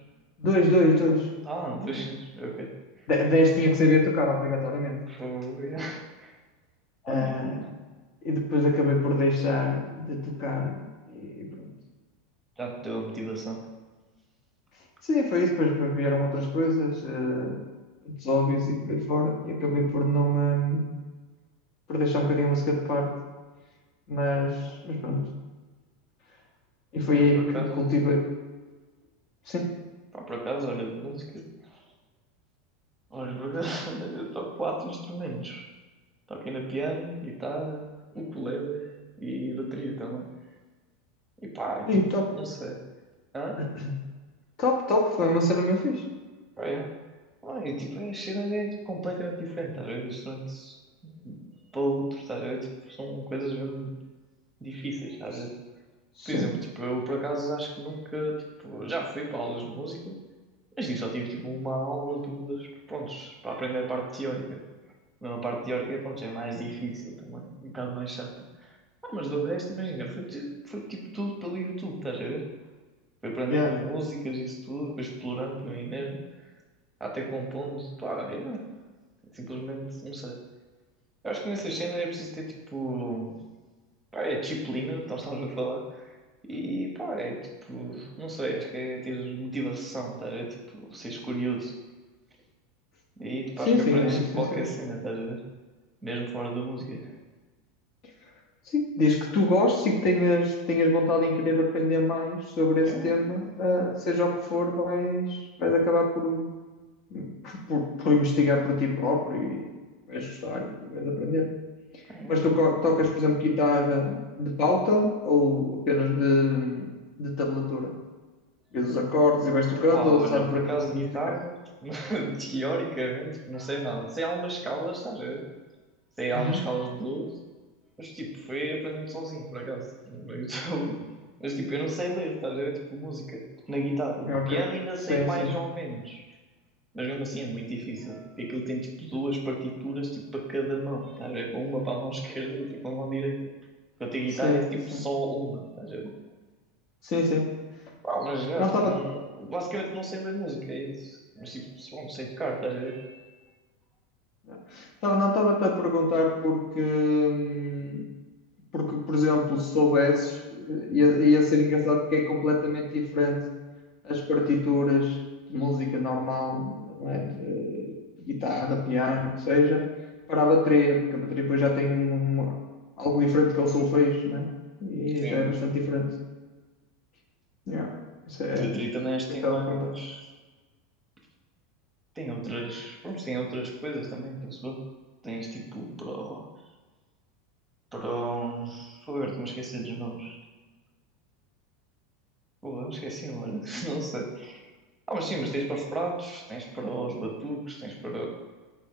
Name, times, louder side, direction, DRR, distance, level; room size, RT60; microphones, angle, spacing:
voice 1, 0.4-1.3 3.1-5.0 7.0-7.6 8.2-11.7 15.0-17.6 18.0-20.9 21.9-23.1 24.1-25.3 26.9-28.3 29.5-29.7 41.9-42.3 43.6-43.9 44.6-46.0 56.2-56.5 73.5-73.7 93.7-94.7 98.7-106.5 107.1-109.7 110.1-111.5 112.3-116.9 117.2-118.0 118.7-120.6 120.9-121.3 126.4-126.6 134.2-134.6 135.1-135.5 144.4-144.7 144.9-145.0 147.0-147.5 148.6-149.0 154.5-158.0 158.7-163.4 164.0-165.2 165.5-169.9 170.3-172.6 173.0-174.5 174.8-176.1 177.7-177.9 178.3-178.8 179.4-179.9, left 2 dB, 45° left, 1 dB, 0.8 m, -25 dB
voice 2, 1.4-2.7 3.0-3.1 5.1-6.3 7.1-7.5 12.6-13.6 24.7-24.8 27.3-27.9 30.1-31.8 33.1-35.7 36.3-37.9 38.1-38.9 39.2-40.3 41.4-41.9 42.3-42.8 43.3-43.6 46.6-47.0 47.4-50.8 51.2-51.4 51.7-53.9 54.6-55.5 56.3-58.3 58.6-60.2 60.8-64.7 65.2-68.3 68.6-68.8 69.0-72.5 73.2-76.2 77.0-78.6 79.3-80.4 81.2-83.3 84.1-86.2 86.4-91.8 93.2-95.4 96.0-97.2 102.8-103.1 112.1-112.4 119.9-121.6 121.8-125.6 126.2-127.4 128.0-131.0 131.4-133.4 133.7-136.2 136.9-143.5 144.0-146.1 148.0-153.2 168.5-168.8 175.2-175.4 178.5-180.3 182.2-184.8 185.2-186.5 187.9-190.4 192.6-194.6 195.1-198.3, right 2 dB, 15° right, 0 dB, 0.8 m, -33 dB
4.4 x 3.4 x 3.6 m, 1.3 s
supercardioid pair, 120°, 0 cm